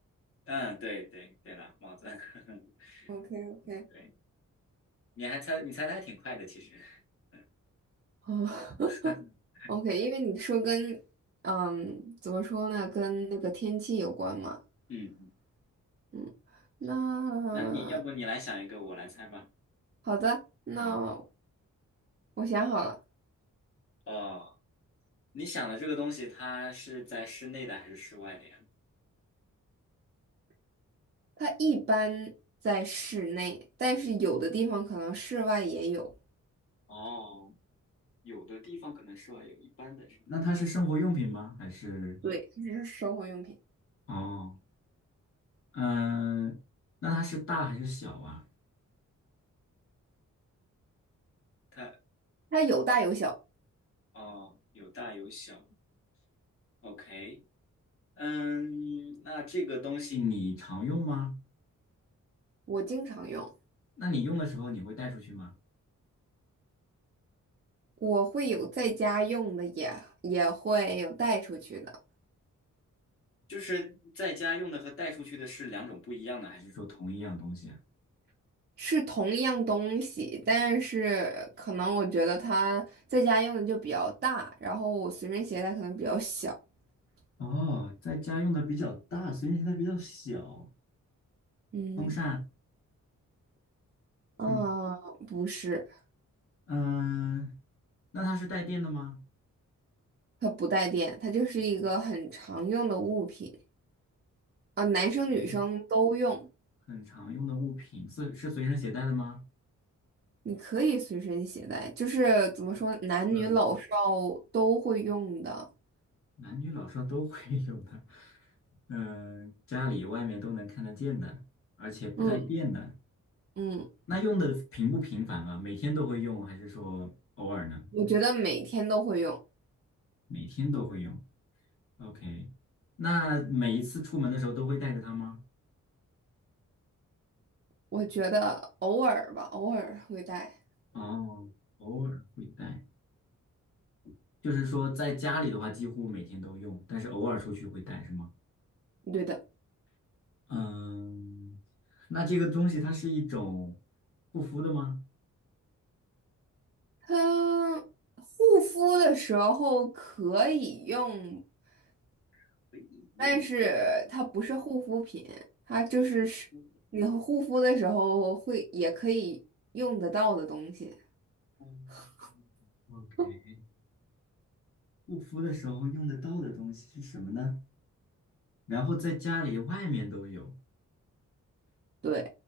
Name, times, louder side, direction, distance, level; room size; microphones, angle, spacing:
voice 1, 0.5-3.1 3.9-4.1 5.2-7.0 7.3-7.4 8.9-9.2 9.6-9.7 14.9-15.3 17.5-19.4 20.8-21.0 24.1-24.5 25.3-28.6 36.9-37.5 38.2-42.2 44.1-44.5 45.7-46.6 47.0-48.4 51.7-51.9 54.1-55.6 56.8-57.4 58.2-61.3 64.0-65.5 73.5-77.8 87.4-90.7 92.0-92.4 94.5-94.7 96.7-97.5 98.1-99.2 105.4-105.6 106.9-109.4 113.3-113.5 116.4-118.4 118.9-121.4 121.8-122.9 124.1-127.1 127.4-127.9 130.3-131.2 132.0-132.5 133.0-135.4 140.9-141.5 141.8-142.8 144.4-148.3 150.5-151.6 152.1-153.7 154.3-155.0 162.7-163.3 171.6-171.9 172.9-173.4 175.1-177.6 178.7-180.5, left 2 dB, 45° left, 0.9 m, -34 dB
voice 2, 3.1-3.8 8.3-9.1 9.7-11.0 11.4-14.6 16.1-16.3 16.8-18.0 20.0-20.4 20.7-21.2 22.4-23.0 31.4-32.3 32.6-36.1 42.2-43.5 52.5-53.4 62.7-63.5 68.0-71.9 78.8-86.6 91.7-92.1 94.4-95.8 100.4-103.5 104.8-106.5 110.5-115.7 122.2-122.5 123.6-123.9 127.9-129.4 137.9-140.5 149.1-149.4 157.1-157.8 158.4-161.4 163.2-165.4 165.7-166.5 166.9-169.4 169.7-170.9 171.9-172.3 173.2-173.3 182.0-182.3, right 4 dB, 35° right, 0.4 m, -29 dB
2.7 x 2.0 x 2.3 m
wide cardioid pair, 170°, 31 cm